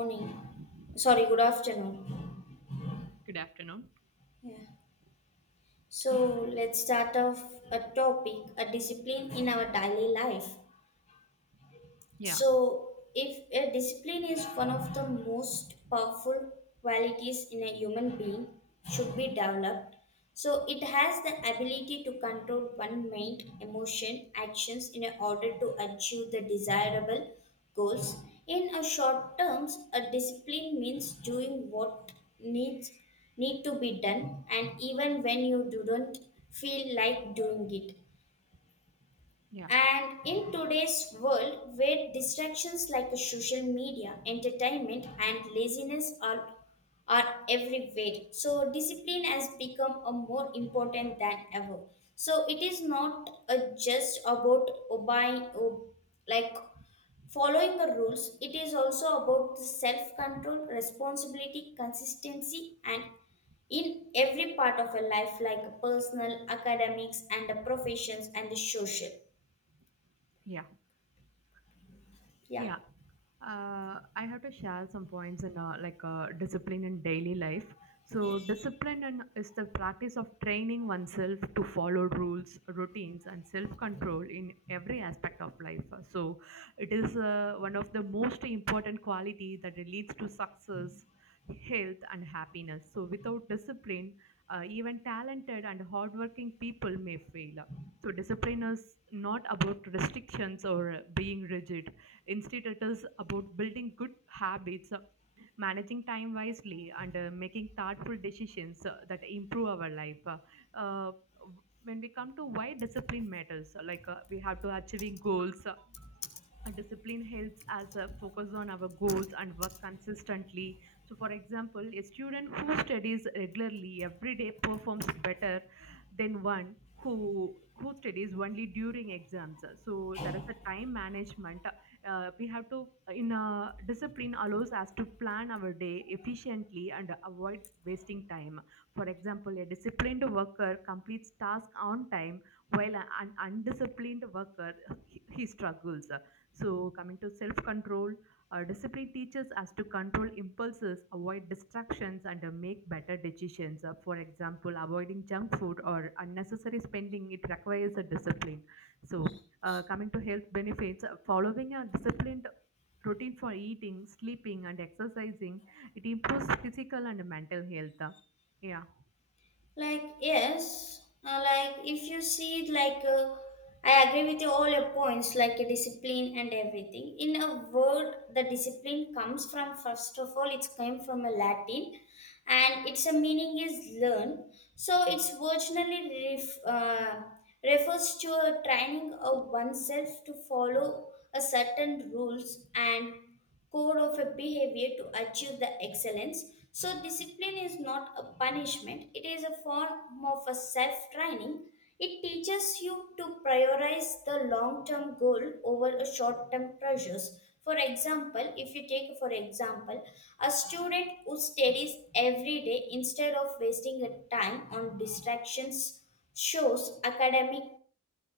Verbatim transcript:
Morning. Sorry, good afternoon. Good afternoon. Yeah. So let's start off a topic, a discipline in our daily life. Yeah. So, if a discipline is one of the most powerful qualities in a human being, should be developed. So, it has the ability to control one mind, emotion, actions in order to achieve the desirable goals. In a short terms, a discipline means doing what needs need to be done, and even when you don't feel like doing it. Yeah. And in today's world, where distractions like social media, entertainment, and laziness are, are everywhere, so discipline has become a more important than ever. So it is not uh, just about obeying, oh, like following the rules. It is also about self-control, responsibility, consistency, and in every part of a life, like personal, academics, and the professions and the social. Yeah. Yeah. Yeah. Uh, I have to share some points in uh, like uh, discipline in daily life. So, discipline in, is the practice of training oneself to follow rules, routines, and self control in every aspect of life. So, it is uh, one of the most important quality that leads to success, health, and happiness. So, without discipline, uh, even talented and hardworking people may fail. So, discipline is not about restrictions or being rigid. Instead, it is about building good habits, uh, managing time wisely, and uh, making thoughtful decisions uh, that improve our life. Uh, uh, when we come to why discipline matters, like uh, we have to achieving goals. Uh, a discipline helps us uh, focus on our goals and work consistently. So, for example, a student who studies regularly every day performs better than one who who studies only during exams. So, there is a time management. Uh, we have to in a discipline allows us to plan our day efficiently and avoid wasting time. For example, a disciplined worker completes tasks on time while an undisciplined worker he, he struggles. So, coming to self control, uh, discipline teaches us to control impulses, avoid distractions, and uh, make better decisions. Uh, for example, avoiding junk food or unnecessary spending, it requires a discipline. So, uh, coming to health benefits, uh, following a disciplined routine for eating, sleeping, and exercising, it improves physical and mental health. Uh, yeah, Like, yes, uh, like if you see, it, like, uh, I agree with you all your points, like a discipline and everything. In a word, the discipline comes from, first of all, it's came from a Latin, and its a meaning is learn. So it's originally ref, uh, refers to a training of oneself to follow a certain rules and code of a behavior to achieve the excellence. So, discipline is not a punishment, it is a form of a self training. It teaches you to prioritize the long term goal over a short term pressures. For example, if you take, for example, a student who studies every day instead of wasting a time on distractions shows academic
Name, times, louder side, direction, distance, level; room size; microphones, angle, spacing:
voice 1, 0.0-0.5 0.9-3.1 4.4-4.7 5.9-10.6 11.7-11.9 12.2-18.5 18.8-19.9 20.4-27.3 27.8-32.1 32.4-32.9 33.4-36.2 36.5-37.9 39.7-46.7 47.1-51.8 52.2-55.9 56.3-56.7 57.3-63.2 63.7-69.2 72.5-72.8 78.1-78.4 83.9-84.1 90.7-90.8 97.7-97.9 116.6-116.7 130.1-130.5 169.8-171.0 171.2-184.5 184.8-187.4 187.6-193.2 193.7-196.5 196.7-201.6 202.0-207.3 207.7-215.9 216.4-217.8, left 2 dB, 30° left, 2.5 m, -31 dB
voice 2, 0.6-0.9 3.3-3.9 12.2-12.4 39.5-39.7 60.4-60.5 70.5-70.7 72.6-72.8 73.4-77.6 78.1-90.9 91.5-94.1 94.5-97.7 98.0-98.8 99.1-105.0 105.4-111.1 111.4-115.8 116.6-120.9 121.2-131.6 131.9-137.6 137.8-142.4 142.7-145.0 145.3-146.2 146.6-148.2 148.5-159.3 159.6-162.4 163.0-168.1 168.6-168.9, right 3 dB, 70° right, 0.9 m, -37 dB
17.5 x 12.0 x 2.6 m
head